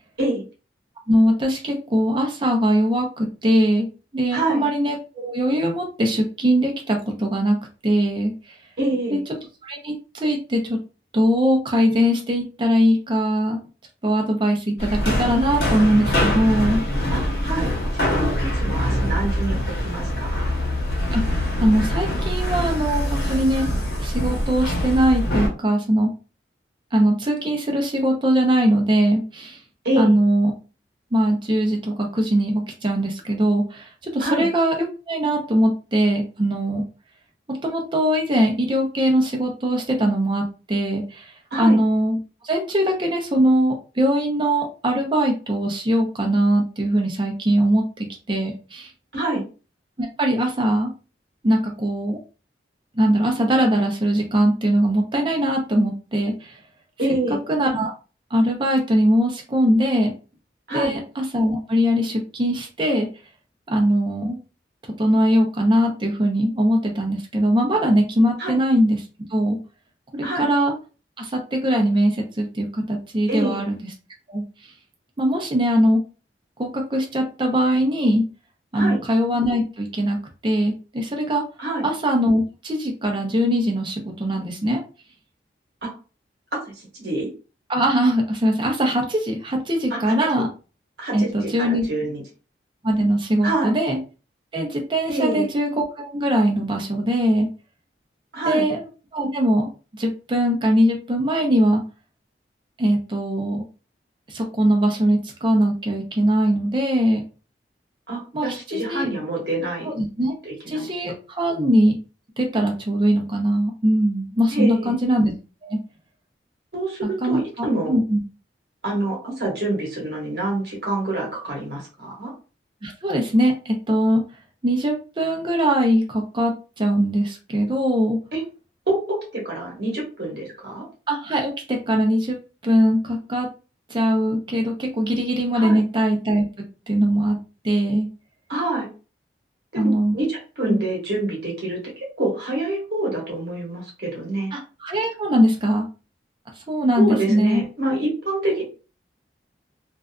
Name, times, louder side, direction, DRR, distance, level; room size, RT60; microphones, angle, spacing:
voice 1, 1.1-3.9 4.1-7.6 7.8-8.3 9.1-9.2 9.6-10.8 11.1-13.6 14.0-16.8 21.1-23.7 24.0-26.1 26.9-29.6 30.0-30.5 31.1-34.7 35.1-36.8 37.5-41.3 41.6-42.2 42.4-48.9 50.0-50.9 51.4-52.2 53.0-56.6 57.5-57.9 58.3-60.1 60.7-63.1 63.7-64.4 65.0-69.0 69.3-69.6 70.1-70.7 71.2-73.8 74.3-74.4 75.2-76.0 76.6-78.2 78.7-80.2 80.4-81.4 81.8-84.8 87.7-90.5 91.1-91.9 92.8-94.0 94.5-95.7 96.0-97.5 98.4-98.8 99.1-101.8 102.8-103.7 104.3-107.2 108.3-109.1 109.8-110.3 110.7-111.9 112.4-115.3 115.6-115.8 117.2-118.2 122.8-124.2 124.6-128.2 131.1-132.4 132.6-133.5 133.9-136.4 136.9-137.4 137.6-138.1 139.8-140.2 140.7-140.8 144.5-145.9 146.7-147.6, equal, 25° right, 1 dB, 0.6 m, -21 dB
voice 2, 4.3-4.7 8.8-9.2 17.1-17.7 18.0-19.6 19.8-20.5 29.8-30.1 34.2-34.5 41.5-41.8 49.1-49.4 57.0-57.4 60.7-61.0 68.4-68.6 70.2-70.5 73.3-73.6 78.7-79.0 81.6-81.8 85.8-85.9 87.0-87.3 89.9-90.1 91.0-92.2 93.4-93.7 95.1-95.5 98.3-98.6 108.1-109.9 110.4-110.9 114.5-114.9 116.7-118.0 118.8-122.3 128.3-128.4 128.9-130.8 135.5-135.8 138.5-138.9 139.7-144.5 146.9-148.6, right 2 dB, 65° right, -2 dB, 1.1 m, -26 dB
sound 1, 14.8-25.5, equal, 65° left, 1.0 m, -24 dB
2.6 x 2.4 x 2.2 m, 0.34 s
head